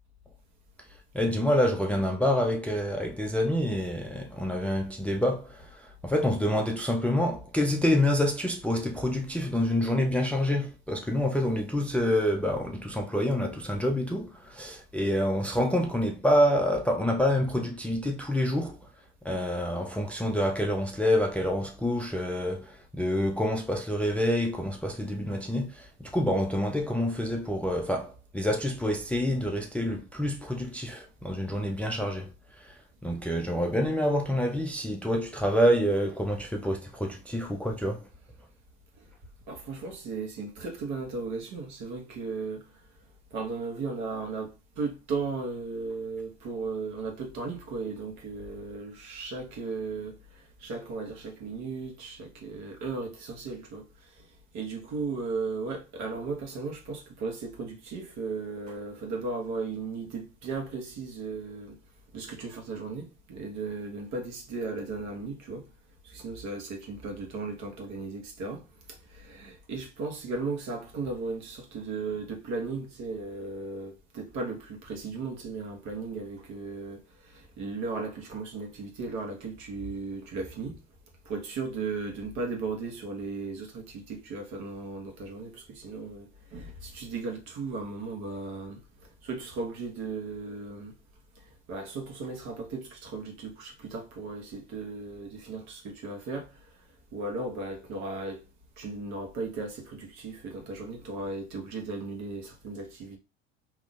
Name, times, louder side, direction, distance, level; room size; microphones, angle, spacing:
voice 1, 1.1-18.9 19.2-38.1, equal, 5° left, 0.4 m, -27 dB
voice 2, 39.5-42.6 43.3-50.2 50.6-53.9 54.5-61.8 62.1-65.7 66.0-68.6 69.1-77.0 77.3-80.8 81.2-88.8 89.2-91.0 91.7-96.5 97.1-98.4 98.8-103.2, right 3 dB, 60° right, 1.4 m, -36 dB
3.9 x 2.9 x 2.4 m
supercardioid pair, 100°, 32 cm